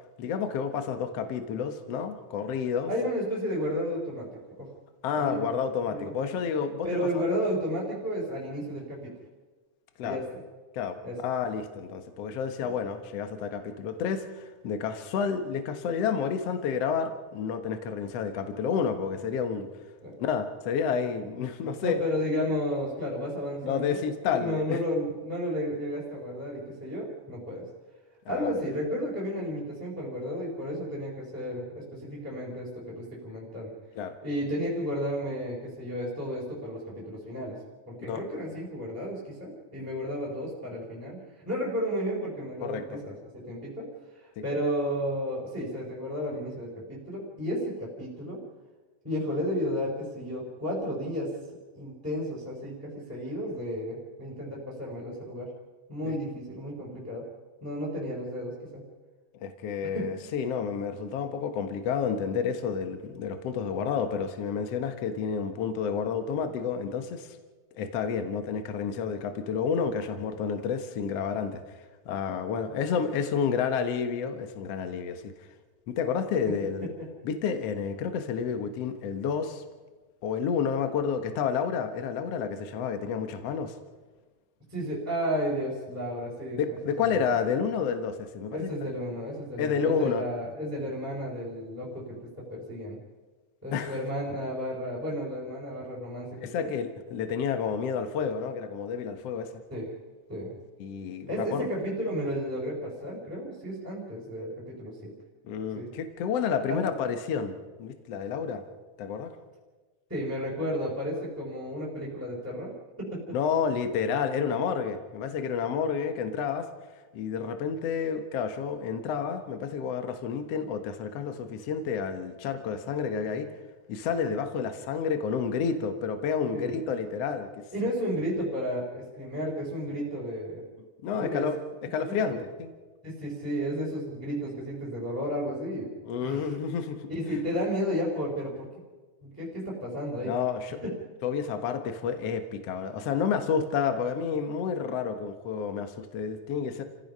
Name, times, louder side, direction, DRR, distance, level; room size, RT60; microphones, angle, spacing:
voice 1, 0.2-2.9 5.0-6.9 7.1-7.2 10.0-10.2 10.7-19.7 20.2-22.0 23.6-24.8 28.3-28.5 34.0-34.2 38.1-38.2 42.6-43.0 56.0-56.1 59.4-67.4 67.8-71.6 72.1-75.3 75.9-76.9 77.2-79.6 80.2-83.7 86.5-88.7 89.6-90.2 93.7-94.0 96.4-99.5 100.8-101.7 105.4-108.6 109.0-109.3 113.3-116.7 117.1-123.5 123.9-127.5 130.8-131.6 131.9-132.7 136.0-137.1 140.2-140.8 141.2-146.8, left 6 dB, 55° left, 7 dB, 2.2 m, -30 dB
voice 2, 2.9-4.3 4.6-4.7 5.1-5.5 5.8-6.4 6.8-9.1 10.0-10.2 11.0-11.1 20.0-20.1 21.8-24.0 24.3-27.6 28.3-33.7 34.2-37.6 37.9-41.2 41.4-43.9 44.1-48.4 49.0-51.3 51.7-55.5 55.9-57.2 57.6-58.8 59.9-60.0 77.0-77.1 84.7-87.2 88.5-92.2 92.5-93.0 93.6-96.7 99.7-99.9 100.3-100.5 101.3-105.1 105.7-105.9 106.7-106.8 110.1-112.7 113.0-113.4 126.5-126.8 127.7-130.6 131.1-131.5 132.0-132.4 133.0-136.6 137.1-138.7 139.2-140.3 140.8-140.9, equal, 5° right, -5 dB, 4.1 m, -32 dB
30.0 x 16.0 x 5.6 m, 1.3 s
omnidirectional pair, 3.7 m